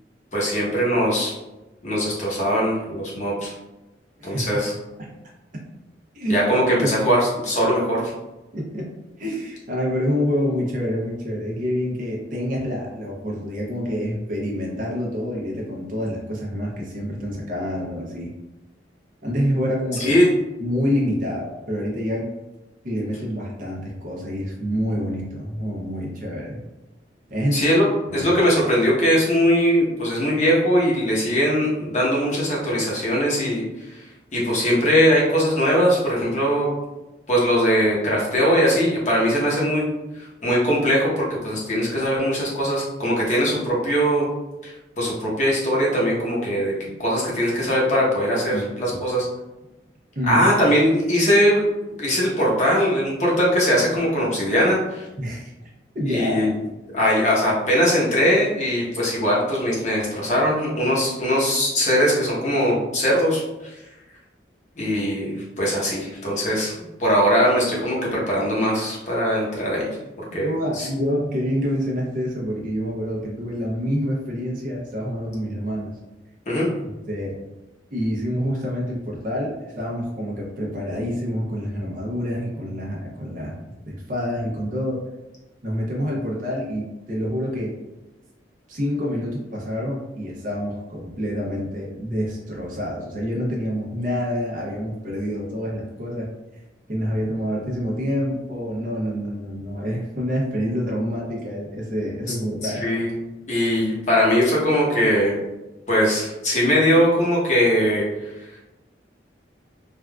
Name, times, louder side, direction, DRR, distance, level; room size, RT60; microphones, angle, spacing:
voice 1, 0.3-1.3 1.8-3.5 4.2-4.7 6.3-8.1 19.9-20.3 27.5-27.8 28.1-34.0 34.3-36.7 37.3-39.8 40.2-44.3 44.6-49.2 50.2-51.7 52.0-55.1 56.0-56.6 56.9-63.7 64.8-66.7 67.0-69.9 70.3-70.5 70.8-70.9 76.5-76.7 102.6-103.1 103.5-105.4 105.9-108.3, equal, 40° left, -5 dB, 0.9 m, -21 dB
voice 2, 4.2-4.6 5.0-5.1 6.1-6.4 6.8-7.1 8.5-8.9 9.2-18.3 19.2-20.1 20.6-22.3 22.8-26.6 27.3-27.6 28.0-28.3 48.5-48.6 48.9-49.0 50.2-50.5 55.2-55.5 55.9-56.5 70.4-75.9 77.1-77.4 77.9-83.6 83.9-85.0 85.6-87.7 88.7-96.3 96.9-102.8, equal, 45° right, -2 dB, 0.7 m, -27 dB
3.4 x 2.4 x 2.3 m, 1.0 s
head